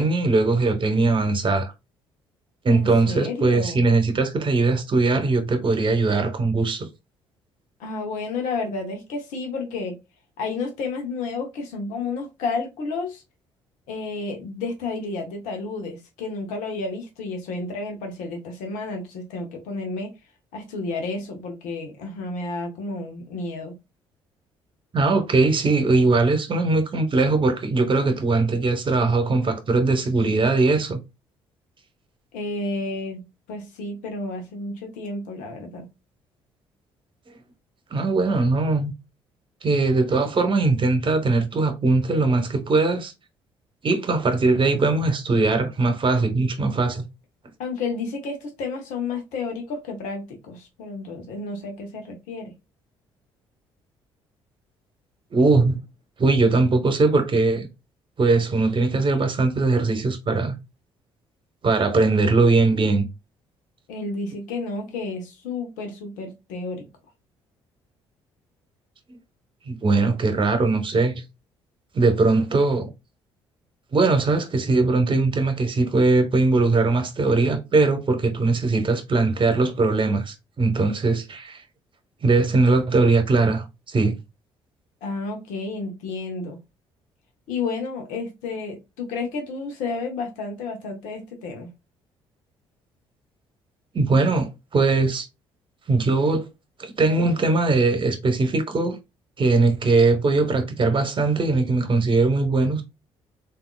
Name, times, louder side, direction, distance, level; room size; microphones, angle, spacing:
voice 1, 0.0-1.7 2.6-6.9 24.9-31.0 37.9-38.9 39.6-43.1 43.8-47.0 55.3-55.8 56.2-57.7 58.2-60.5 61.6-63.0 69.7-71.2 71.9-72.9 73.9-81.6 82.2-84.2 93.9-95.3 95.9-96.5 96.8-98.9 99.4-102.8, right 3 dB, 40° right, 1.0 m, -20 dB
voice 2, 2.7-3.8 7.8-10.0 10.4-13.2 13.9-20.1 20.5-23.7 32.3-35.9 47.6-52.5 63.9-66.8 85.0-86.6 87.5-91.7, left 3 dB, 75° left, 1.0 m, -31 dB
3.6 x 2.7 x 2.2 m
hypercardioid pair, 50°, 13 cm